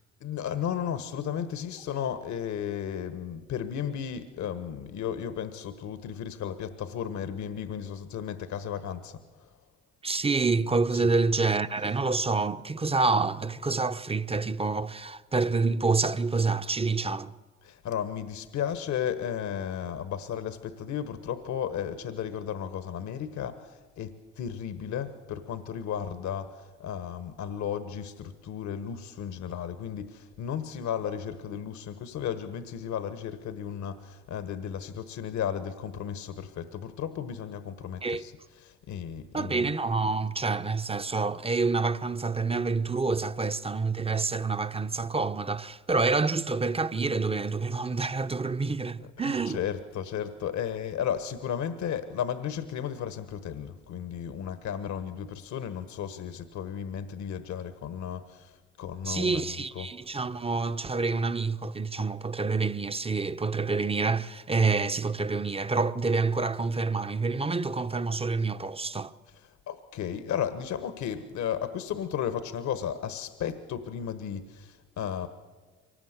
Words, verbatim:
No, no, no, no, assolutamente esistono. E per B and B, ehm, io, io penso tu ti riferisca alla piattaforma Airbnb, quindi sostanzialmente case vacanza. Sì, qualcosa del genere, non lo so. Che cosa, che cosa offrite, tipo, per riposa- riposarci, diciamo? Allora, mi dispiace eh, abbassare le aspettative, purtroppo eh, c'è da ricordare una cosa, l'America è terribile per quanto riguarda ehm, alloggi, strutture, lusso in generale, quindi non si va alla ricerca del lusso in questo viaggio, bensì si va alla ricerca di un, eh, de- della situazione ideale, del compromesso perfetto. Purtroppo bisogna compromettersi. E E va bene, in- no, cioè, nel senso, è una vacanza per me avventurosa questa, non deve essere una vacanza comoda, però era giusto per capire dove dovevo andare a dormire. Certo, certo. Eh, allora, sicuramente la, ma noi cercheremo di fare sempre hotel, quindi una camera ogni due persone. Non so se, se tu avevi in mente di viaggiare con, con un Sì, sì, amico. diciamo, ci avrei un amico che diciamo potrebbe venirsi, potrebbe venire, eh, si potrebbe unire, però deve ancora confermarmi. Per il momento confermo solo il mio posto. Ok, allora diciamo che eh, a questo punto allora faccio una cosa, aspetto prima di, eh,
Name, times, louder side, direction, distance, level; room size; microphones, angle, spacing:
voice 1, 0.2-9.6 10.9-11.1 17.6-39.7 49.0-59.9 69.3-75.3, left 8 dB, 65° left, 1.4 m, -34 dB
voice 2, 10.0-17.3 38.0-38.2 39.3-49.6 59.0-69.1, right 4 dB, 20° right, 1.0 m, -27 dB
24.0 x 19.0 x 8.1 m
hypercardioid pair, 55°, 31 cm